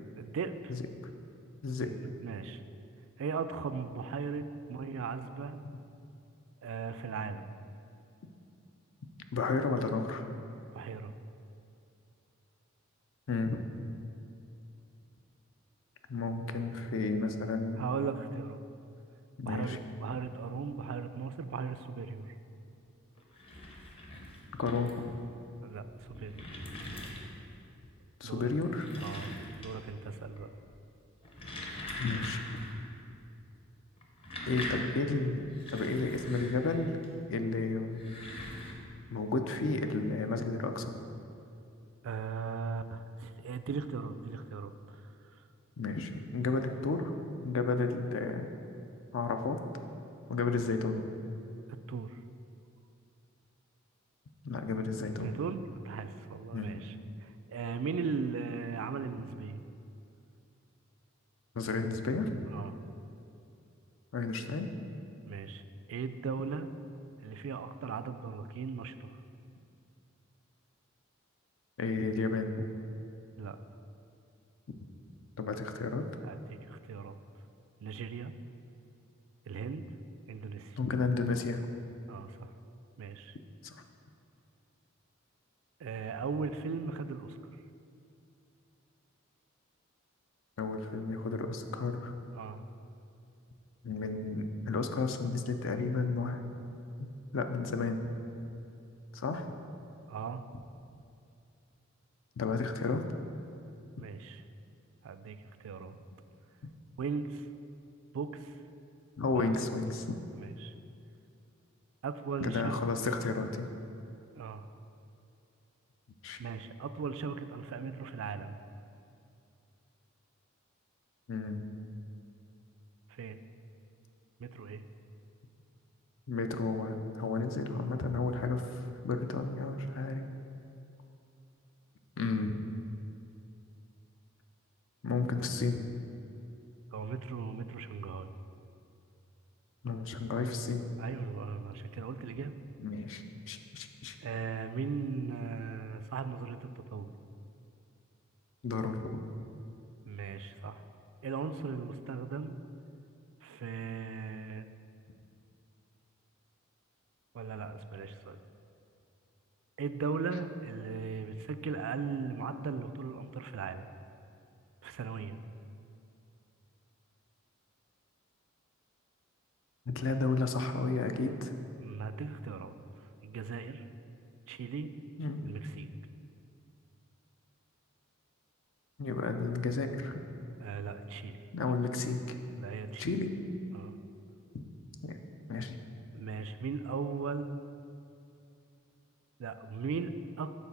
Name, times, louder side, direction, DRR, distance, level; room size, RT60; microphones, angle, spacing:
voice 1, 0.2-0.8 1.8-2.6 3.2-5.6 6.6-7.4 10.7-11.1 17.8-18.6 19.5-22.3 25.6-26.6 28.2-28.5 29.0-30.5 42.0-45.0 51.9-52.2 55.2-56.9 57.2-59.6 62.5-62.7 65.3-65.6 65.9-66.7 67.2-69.2 73.4-73.6 76.2-76.4 76.7-77.1 77.8-78.3 79.5-79.9 80.3-80.8 82.1-82.5 83.0-83.4 85.8-87.4 92.4-92.6 100.1-100.4 104.0-104.4 105.0-105.9 107.0-107.5 108.1-108.6 109.3-109.7 110.4-110.7 112.0-112.8 114.3-114.7 116.4-118.6 123.1-123.4 124.4-124.8 136.9-138.3 141.0-142.6 144.2-147.1 150.0-150.8 151.2-152.6 153.4-154.7 157.3-158.4 159.8-163.8 164.8-165.4 171.8-172.7 173.0-173.8 174.5-174.9 175.5-175.9 180.6-181.4 182.6-183.1 183.7-183.9 186.1-187.6 189.4-190.5, right 5 dB, 70° right, 11 dB, 0.3 m, -38 dB
voice 2, 0.7-1.1 1.6-1.9 9.3-10.2 13.3-13.6 16.1-17.9 19.4-19.8 24.6-25.0 28.2-28.9 32.0-32.4 34.5-36.9 37.3-38.0 39.1-40.9 45.8-47.1 47.4-48.5 49.1-49.6 50.3-51.0 54.4-55.3 56.5-56.8 61.6-62.4 64.1-64.7 71.8-72.5 75.4-76.1 80.8-81.6 83.6-83.8 90.6-92.1 93.8-96.5 97.0-98.1 99.1-99.6 102.4-103.0 109.2-110.2 112.4-113.7 116.2-116.4 121.3-121.7 126.3-130.3 132.2-132.6 135.0-135.8 139.8-140.9 142.8-144.2 148.6-149.2 169.9-171.5 175.2-175.5 179.0-180.2 181.5-182.2 183.0-183.3 184.5-184.6 185.0-185.2 185.5-185.8, left 3 dB, 65° left, 7 dB, 0.5 m, -32 dB
sound 1, 23.2-25.1 25.8-27.5 28.5-30.0 30.2-30.7 31.1-32.8 33.1-33.2 34.0-37.1 37.8-38.7, left 1 dB, 25° left, 0.7 m, -43 dB
7.0 x 4.1 x 5.4 m, 2.6 s
head